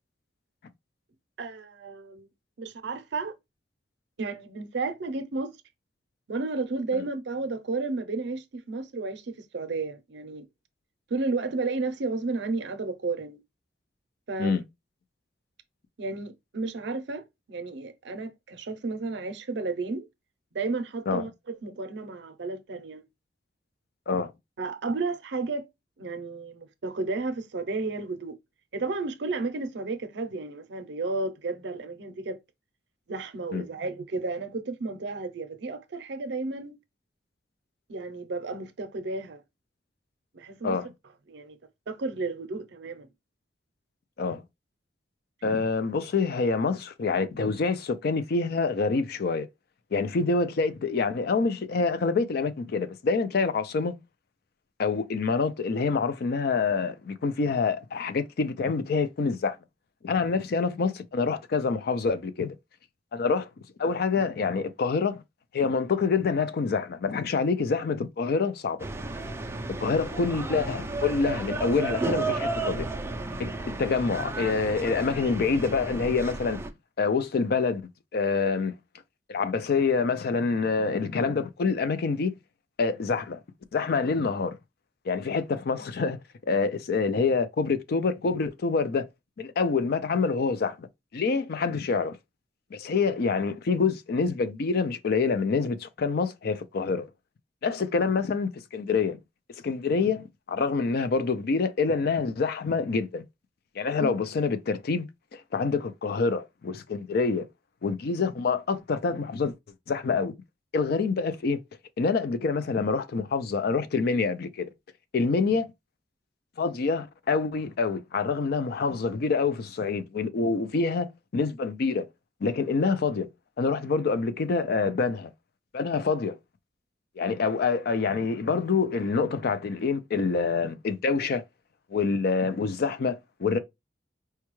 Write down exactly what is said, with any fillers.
آم، مش عارفة. يعني من ساعة ما جيت مصر وانا على طول دايما مم. بقعد اقارن ما بين عيشتي في مصر وعيشتي في السعودية. يعني طول الوقت بلاقي نفسي غصب عني قاعدة بقارن. ف مم. يعني مش عارفة، يعني انا كشخص مثلا عايش في بلدين، دايما حاطة اه مصر في مقارنة مع بلد تانية. اه فأبرز حاجة يعني مفتقداها في السعودية هي الهدوء. يعني طبعا مش كل أماكن السعودية كانت هادية، يعني مثلا رياض، جدة، الأماكن دي كانت زحمة مم. وإزعاج وكده. أنا كنت في منطقة هادية، فدي أكتر حاجة دايما يعني ببقى مفتقداها. بحس مصر اه يعني تفتقر للهدوء تماما. اه أم، بصي، هي مصر يعني التوزيع السكاني فيها غريب شوية. يعني في دول تلاقي يعني، او مش هي اغلبية الاماكن كده، بس دايما تلاقي العاصمة او المناطق اللي هي معروف انها بيكون فيها حاجات كتير بتتعمل فيها تكون الزحمه. انا عن نفسي انا في مصر انا رحت كذا محافظه قبل كده. انا رحت اول حاجه يعني القاهره. هي منطقي جدا انها تكون زحمه، ما اضحكش عليك، زحمه القاهره صعبه. القاهره كلها كلها من اولها لاخرها مفيش حته فاضيه. التجمع، آه، الاماكن البعيده بقى اللي هي مثلا آه، وسط البلد، آم، العباسيه مثلا، آه، الكلام ده كل الاماكن دي آه، زحمه زحمه ليل نهار. يعني في حته في مصر آه، اس- اللي هي كوبري اكتوبر. كوبري اكتوبر ده من اول ما اتعمل وهو زحمه، ليه محدش يعرف. بس هي يعني في جزء نسبه كبيره مش قليله من نسبه سكان مصر هي في القاهره. نفس الكلام مثلا في اسكندريه. اسكندريه على الرغم انها برضو كبيره الا انها زحمه جدا. يعني احنا لو بصينا بالترتيب، فعندك القاهره واسكندريه والجيزه هما اكتر ثلاث محافظات زحمه قوي. الغريب بقى في ايه؟ ان انا قبل كده مثلا لما رحت محافظه، انا رحت المنيا قبل كده. المنيا فاضيه قوي قوي، على الرغم انها محافظه كبيره قوي في الصعيد و- وفيها نسبه كبيره، لكن انها فاضيه. انا رحت برضو قبل كده آه، بنها. بنها فاضيه. يعني او آه، آه، يعني برضو النقطه بتاعت الايه ال- آه، الدوشه وال- والزحمه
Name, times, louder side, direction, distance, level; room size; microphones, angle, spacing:
voice 1, 1.4-2.3 2.6-3.3 4.2-5.6 6.3-10.4 11.1-13.4 14.3-14.6 16.0-20.1 20.5-23.0 24.6-25.7 26.0-28.4 28.7-32.4 33.1-36.8 37.9-39.4 40.3-40.8 41.3-41.6 41.9-43.1 69.8-69.9 104.0-104.1, right 3 dB, 70° right, 0.5 m, -32 dB
voice 2, 45.4-49.5 49.9-54.0 54.8-59.6 60.0-62.5 63.1-63.5 63.8-65.2 65.5-68.9 69.8-72.9 73.4-76.6 77.0-77.8 78.1-78.7 79.3-82.3 82.8-83.4 83.7-84.6 85.1-86.2 86.5-89.1 89.4-90.9 91.1-92.2 92.7-97.1 97.6-99.2 99.6-103.2 103.8-105.1 105.3-107.5 107.8-109.5 109.9-110.3 110.7-111.6 112.0-114.7 115.1-115.7 116.6-122.1 122.4-123.3 123.6-125.3 125.7-126.4 127.2-131.4 131.9-133.6, left 4 dB, 55° left, 0.4 m, -26 dB
Tangier-street workers, 68.8-76.7, right 3 dB, 15° right, 0.4 m, -33 dB
4.6 x 2.2 x 3.0 m
head